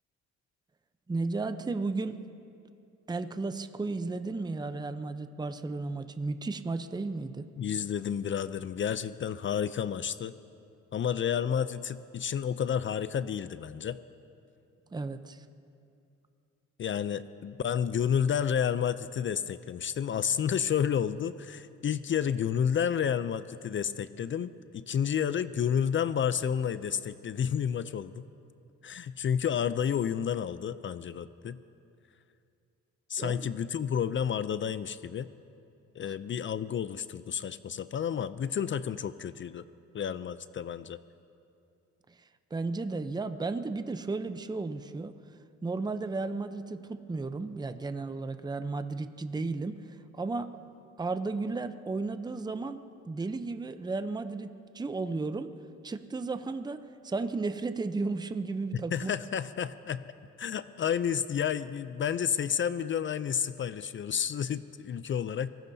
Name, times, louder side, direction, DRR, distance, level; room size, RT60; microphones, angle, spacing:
voice 1, 1.1-2.2 3.1-7.5 14.9-15.5 33.2-33.3 36.0-36.1 42.1-45.2 45.6-50.5 51.0-52.8 53.0-55.5 55.8-59.1, right 3 dB, 15° right, 10 dB, 0.6 m, -34 dB
voice 2, 7.6-10.3 10.9-14.0 16.8-28.2 28.8-31.6 33.1-35.3 36.0-39.6 39.9-41.0 58.9-60.0 60.4-65.5, left 8 dB, 40° left, 14 dB, 0.5 m, -30 dB
24.5 x 18.0 x 2.7 m, 2.5 s
cardioid pair, 90°, 30 cm